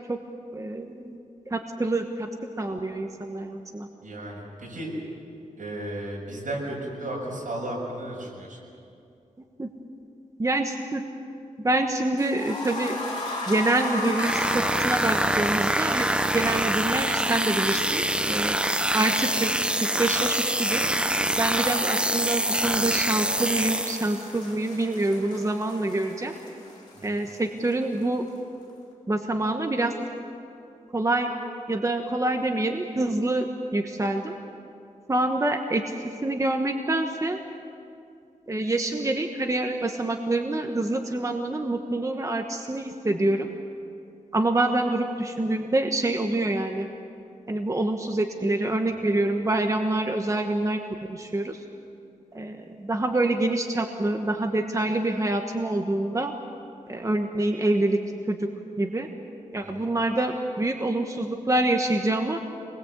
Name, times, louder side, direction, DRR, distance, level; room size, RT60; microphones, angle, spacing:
voice 1, 0.5-1.2 1.5-2.3 2.6-3.9 9.6-9.7 10.4-11.0 11.6-13.0 13.5-16.1 16.3-18.6 18.9-19.5 20.0-20.9 21.4-26.3 27.0-28.2 29.1-30.0 30.9-31.3 31.7-33.5 33.7-34.3 35.1-35.8 36.2-37.4 38.5-43.5 44.3-46.9 47.5-50.8 51.1-51.6 52.3-56.3 56.9-58.0 58.3-58.5 58.8-59.1 59.5-62.4, right 2 dB, 25° right, 4 dB, 1.3 m, -26 dB
voice 2, 4.0-5.0 5.6-8.6 26.9-27.2 59.6-59.9, right 1 dB, 75° right, -2 dB, 7.1 m, -34 dB
sound 1, 12.2-28.0 28.3-28.4 28.7-28.8, left 1 dB, 35° left, 5.8 m, -37 dB
sound 2, 14.1-24.3, right 1 dB, 5° right, 0.5 m, -25 dB
26.0 x 21.0 x 8.1 m, 2.5 s
wide cardioid pair, 120°, 14 cm